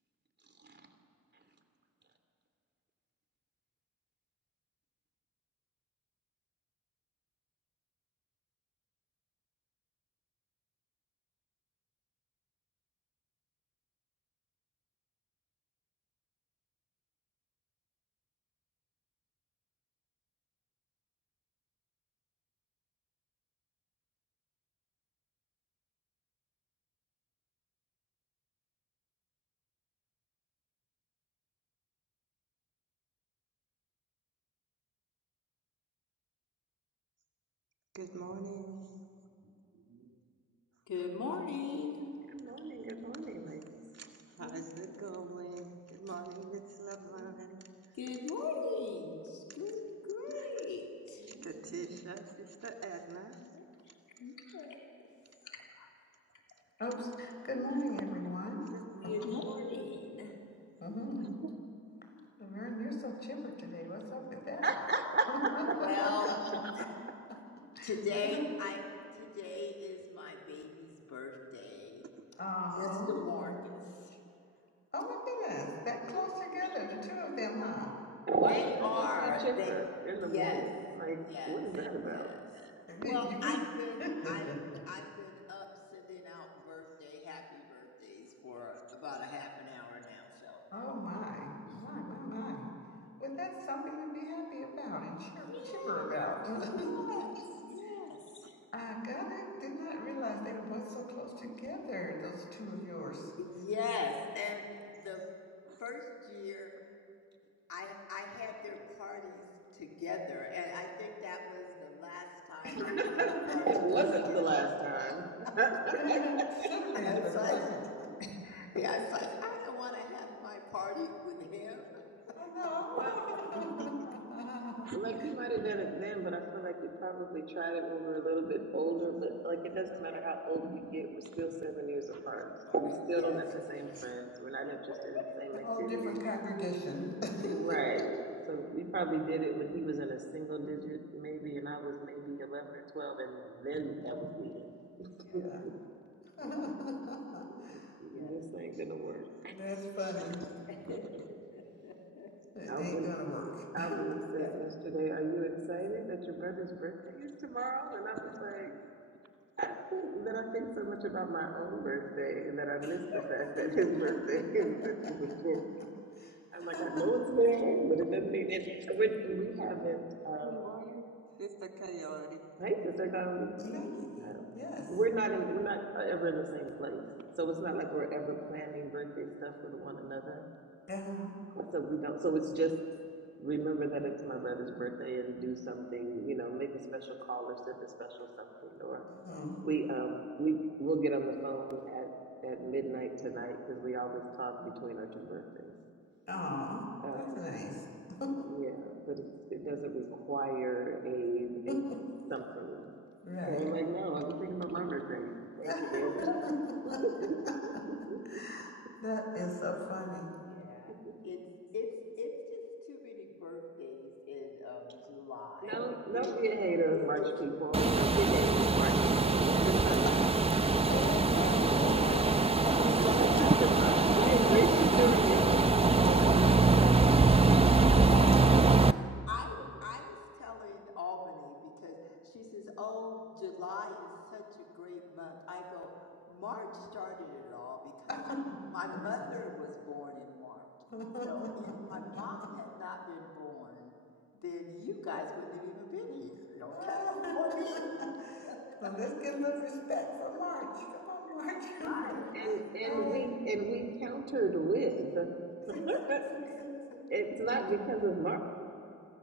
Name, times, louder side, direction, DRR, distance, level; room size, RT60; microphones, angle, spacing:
voice 1, 37.9-38.9 39.7-40.2 43.4-43.6 43.9-48.0 49.5-49.6 50.3-50.7 51.2-53.4 58.7-59.4 61.2-61.5 65.7-66.1 72.2-72.3 81.7-81.9 82.5-82.9 98.4-98.5 100.3-100.4 105.6-105.8 112.6-112.7 123.5-124.1 124.8-125.2 125.5-125.7 132.1-132.2 133.9-134.2 148.7-148.8 150.1-151.0 170.4-172.5, right 4 dB, 55° right, 4 dB, 2.4 m, -45 dB
voice 2, 40.9-42.0 44.4-44.6 44.9-45.0 47.9-51.3 53.4-53.6 54.2-54.8 55.4-55.9 59.0-60.3 62.1-62.6 65.8-66.3 66.8-66.9 67.8-68.8 69.1-72.0 72.7-74.1 76.1-76.3 78.5-79.7 80.2-80.6 81.2-81.6 82.0-82.4 83.0-84.5 84.9-85.7 85.9-90.6 91.7-91.8 92.1-92.2 95.5-96.1 96.5-97.2 97.6-98.6 103.4-105.2 105.8-106.7 107.7-109.5 109.7-113.1 113.5-113.7 114.3-114.4 115.4-115.5 117.0-117.6 118.2-122.0 122.3-122.4 133.1-133.4 133.9-134.1 134.9-135.6 138.1-138.2 139.0-139.1 145.2-145.4 146.4-146.6 148.1-148.4 150.9-151.0 151.5-152.3 154.3-154.5 163.1-163.2 173.7-173.8 199.2-199.3 206.0-206.4 206.9-207.1 210.5-210.9 211.2-211.4 211.7-211.9 212.2-212.6 212.9-216.3 216.9-217.3 217.8-218.0 218.3-218.7 219.0-220.1 220.6-221.0 221.5-222.2 223.1-223.4 224.0-225.3 227.9-228.3 229.3-238.2 238.7-240.7 241.2-243.9 244.3-247.9 248.4-248.9 251.5-253.0 255.7-256.3, left 5 dB, 85° left, 1 dB, 3.2 m, -40 dB
voice 3, 42.3-43.8 47.1-47.3 51.1-52.0 57.2-57.3 64.6-65.7 78.3-80.7 81.0-82.3 113.0-113.3 113.6-116.7 122.9-123.2 124.9-133.4 133.7-136.2 137.4-138.1 138.5-145.7 147.6-149.5 152.7-153.1 153.7-158.7 159.6-165.7 166.5-170.5 172.6-173.5 174.2-174.4 174.9-177.1 177.4-180.5 181.6-182.8 183.4-189.0 189.6-192.1 192.4-195.7 197.0-197.4 198.5-201.8 202.3-202.9 203.4-206.2 206.8-207.3 207.6-208.4 211.0-211.1 215.6-220.4 223.0-227.2 252.3-255.3 255.9-256.5 257.1-258.4, right 3 dB, 35° right, 7 dB, 3.1 m, -35 dB
voice 4, 56.8-58.6 60.8-61.4 62.4-64.7 65.3-65.6 66.0-66.6 67.3-67.4 67.7-68.0 68.2-68.4 72.4-73.5 74.9-77.9 82.9-83.5 84.0-84.8 90.7-92.7 93.2-95.5 95.9-97.1 97.8-97.9 98.7-103.3 112.6-113.1 113.5-113.6 114.0-114.1 116.0-116.3 116.7-118.1 122.3-125.3 135.5-137.8 145.3-145.7 146.3-148.0 149.5-150.4 152.5-154.2 162.8-163.0 163.5-163.9 164.3-164.7 165.0-165.4 166.2-167.0 173.6-174.9 180.9-181.3 189.1-189.6 196.3-198.5 201.7-202.0 203.2-203.6 205.6-206.5 206.9-207.0 208.3-208.7 209.0-210.3 219.9-223.7 228.1-228.8 238.1-238.4 238.9-239.0 240.9-242.5 246.1-246.2 246.7-247.4 247.7-248.5 248.8-252.2 252.8-253.4 255.7-255.8 256.6-257.0, left 1 dB, 35° left, 4 dB, 5.8 m, -39 dB
sound 1, 217.7-228.9, right 3 dB, 20° right, 0.8 m, -25 dB
27.0 x 26.0 x 7.4 m, 2.5 s
cardioid pair, 65°, 30 cm